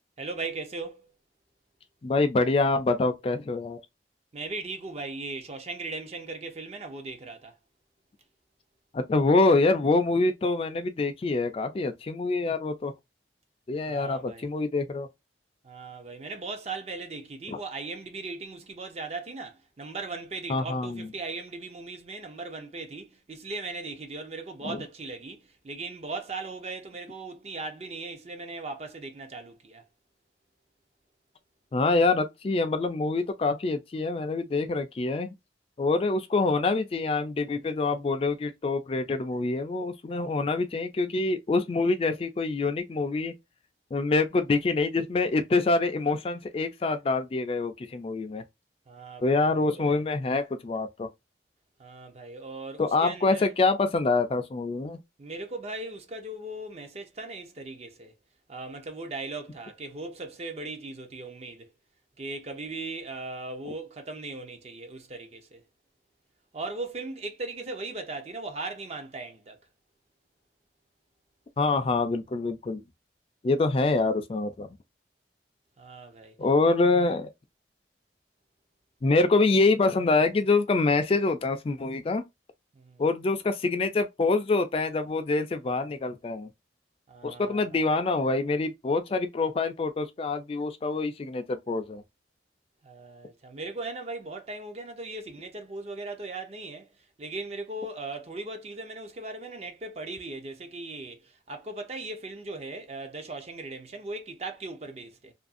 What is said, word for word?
Hello भाई, कैसे हो? भाई बढ़िया। आप बताओ कैसे हो यार। मैं भी ठीक हूँ भाई। ये शॉशैंक रिडेम्पशन करके फिल्म है ना, वो देख रहा था। अच्छा वो यार वो मूवी तो मैंने भी देखी है, काफी अच्छी मूवी है यार वो तो। बढ़िया है यार, हाँ आप अच्छी भाई। मूवी देख रहे हो। हाँ भाई, मैंने बहुत साल पहले देखी थी। वो आईएमडीबी रेटिंग उसकी बहुत ज़्यादा थी ना। नंबर वन पे थी, हाँ टॉप टू हाँ। फिफ्टी आईएमडीबी मूवीज़ में नंबर वन पे थी। इसलिए मैंने देखी थी और मेरे को बहुत अच्छी लगी। लेकिन बहुत साल हो गए तो मेरे को उतनी याद भी नहीं है, इसलिए मैंने वापस से देखना चालू किया। हाँ यार अच्छी है, मतलब मूवी तो काफी अच्छी है, मैंने भी देख रखी है। और उसको होना भी चाहिए आईएमडीबी पे, जो आप बोल रहे हो कि टॉप रेटेड मूवी है, वो उसमें होना भी चाहिए, क्योंकि उस मूवी जैसी कोई यूनिक मूवी मेरे को दिखी नहीं जिसमें इतने सारे इमोशंस एक साथ डाल दिए गए हो किसी मूवी में। हाँ तो भाई, यार वो उस तो मूवी है। में है कुछ बात तो। हाँ भाई, और तो उसके आपको ऐसा अंदर क्या पसंद आया था उस मूवी में? मेरे को भाई उसका जो वो मैसेज था ना, इस तरीके से अ, मतलब वो डायलॉग था कि होप सबसे बड़ी चीज़ होती है, उम्मीद। कि कभी भी अ, वो ख़त्म नहीं होनी चाहिए, उस तरीके से। और वो फिल्म एक तरीके से वही बताती है ना, वो हार नहीं मानता एंड तक। हाँ हाँ बिल्कुल बिल्कुल। ये तो है यार उसमें मतलब। हाँ भाई। और मेरे को भी यही पसंद आया कि जो उसका मैसेज होता है उस मूवी का, हम्म, और जो उसका सिग्नेचर पोज जो होता है जब वो जेल से बाहर निकलता है, हाँ उसका तो मैं हाँ। दीवाना हूँ भाई। मेरी बहुत सारी प्रोफाइल फोटोज पे आज भी वो उसका वही सिग्नेचर पोज है। अच्छा, मेरे को है ना भाई, बहुत टाइम हो गया ना, तो ये सिग्नेचर पोज वगैरह तो याद नहीं है। लेकिन मेरे को अ, थोड़ी बहुत चीज़ें मैंने उसके बारे में ना नेट पे पढ़ी भी है, जैसे कि ये आपको पता है, ये फिल्म जो है द शॉशैंक रिडेम्पशन, वो एक किताब के ऊपर बेस्ड है।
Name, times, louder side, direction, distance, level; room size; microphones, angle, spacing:
voice 1, 0.2-1.0 4.3-7.6 13.9-14.5 15.6-29.8 48.9-50.0 51.8-53.5 55.2-58.1 58.5-61.7 62.2-65.6 66.5-69.6 75.8-76.3 76.6-76.7 82.8-83.0 87.1-87.9 92.8-96.9 97.2-105.3, right 3 dB, 35° right, 0.5 m, -38 dB
voice 2, 2.0-3.8 8.9-12.9 13.7-15.1 17.5-17.6 20.5-21.1 24.6-24.8 31.7-35.3 35.8-43.3 43.9-48.4 49.2-51.1 52.8-55.0 71.6-72.8 73.4-74.7 76.4-77.3 79.0-82.2 83.0-86.5 87.2-92.0, left 3 dB, 30° left, 0.3 m, -25 dB
2.6 x 2.5 x 2.4 m
head